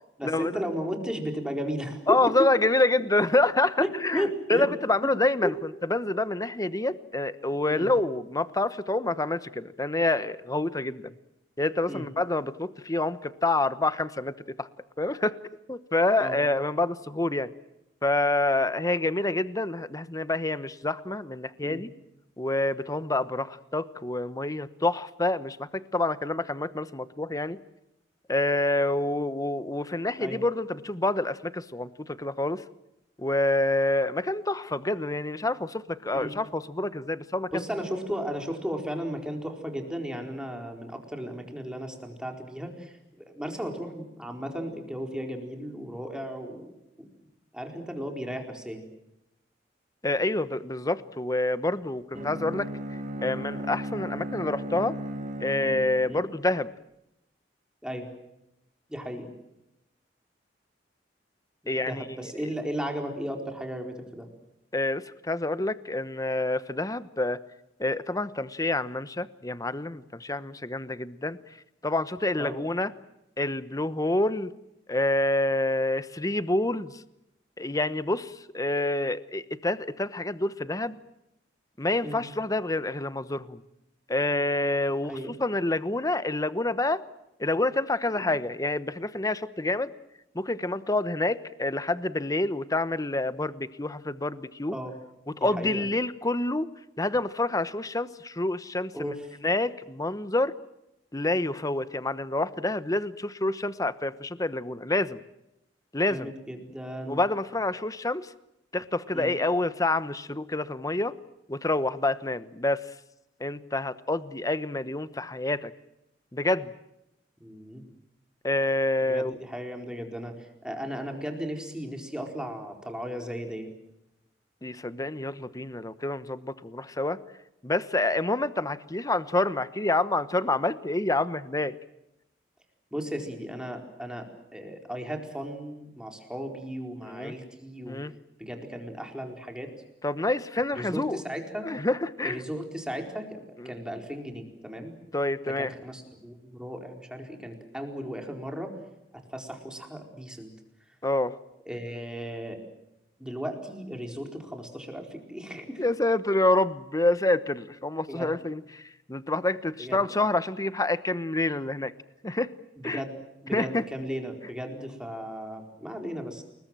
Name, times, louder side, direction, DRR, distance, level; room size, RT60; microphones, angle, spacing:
voice 1, 0.2-2.5 3.8-4.7 5.4-5.6 7.7-7.9 11.9-12.1 16.2-16.4 21.6-21.8 30.2-30.4 36.2-36.3 37.5-46.7 47.0-47.1 47.5-48.9 52.1-52.3 56.0-56.2 57.8-58.1 58.9-59.3 61.6-64.3 72.3-72.6 82.0-82.2 85.0-85.3 88.1-88.2 94.7-94.9 95.4-95.9 98.9-99.4 106.1-107.2 109.1-109.3 117.4-117.8 119.0-123.7 132.9-138.0 138.4-139.7 140.7-141.7 142.2-144.9 145.5-148.7 149.1-150.5 151.7-152.6 153.2-155.9 158.1-158.3 159.8-160.0 162.8-163.2 163.4-166.4, equal, 5° right, 3 dB, 4.4 m, -35 dB
voice 2, 2.1-5.5 5.9-11.1 11.6-14.7 15.0-15.4 15.7-17.5 18.0-21.9 22.4-27.6 28.3-32.6 33.2-37.6 50.0-52.7 53.2-54.9 55.4-56.7 61.7-62.2 64.7-67.4 67.8-71.4 71.8-72.9 73.4-74.5 74.9-76.9 77.6-81.0 81.8-83.6 84.1-87.0 87.4-89.9 90.3-94.7 95.4-96.7 97.0-99.1 99.4-100.5 101.1-105.2 105.9-106.3 107.1-108.3 108.7-111.1 111.5-112.9 113.4-115.7 116.3-116.7 118.4-119.4 124.6-127.2 127.6-131.7 137.0-137.3 137.8-138.1 140.0-141.2 141.6-142.4 143.6-143.7 145.1-145.7 151.0-151.4 155.8-161.9 162.2-162.5 162.8-163.0 163.5-163.8, left 2 dB, 20° left, 14 dB, 1.0 m, -27 dB
Bowed string instrument, 52.1-56.3, right 1 dB, 45° right, 3.4 m, -36 dB
29.5 x 21.5 x 7.6 m, 0.86 s
head